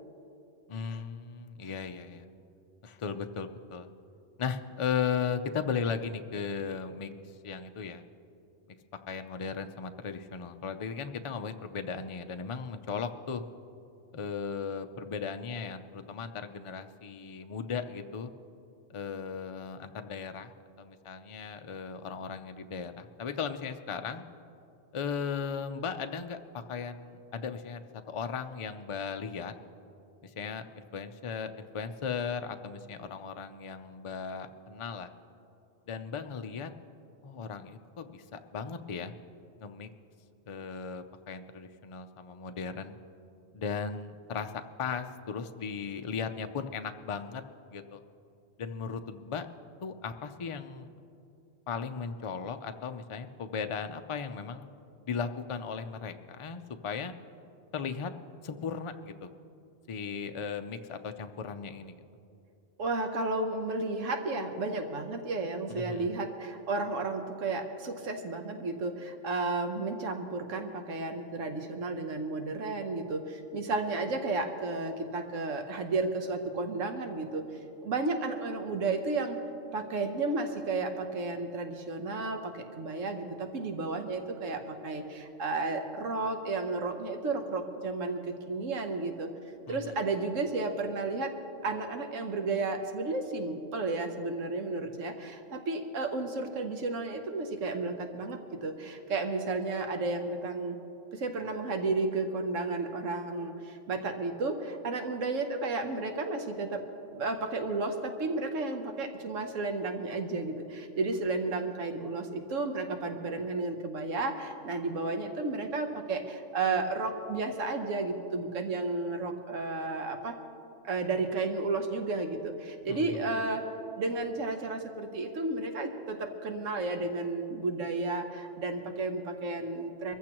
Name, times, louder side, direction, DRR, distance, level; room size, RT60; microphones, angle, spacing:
voice 1, 0.7-2.3 2.8-3.9 4.4-7.1 7.4-8.0 9.1-13.4 14.1-18.3 18.9-20.5 20.8-24.2 24.9-29.5 30.2-35.1 35.9-36.7 37.2-39.1 39.6-39.9 40.5-43.0 43.5-44.5 44.8-47.4 47.7-48.0 48.6-49.5 49.8-50.9 51.7-54.7 55.1-57.1 57.7-58.1 58.4-59.3 59.9-62.0 65.7-66.1 89.7-90.0 122.9-123.4, left 6 dB, 55° left, 8 dB, 0.3 m, -36 dB
voice 2, 62.8-77.4 77.8-79.4 79.7-89.3 89.7-91.3 91.6-100.8 101.1-106.8 107.1-120.4 120.8-123.6 124.0-130.2, right 3 dB, 80° right, 5 dB, 1.3 m, -32 dB
23.0 x 15.0 x 3.0 m, 2.8 s
omnidirectional pair, 1.3 m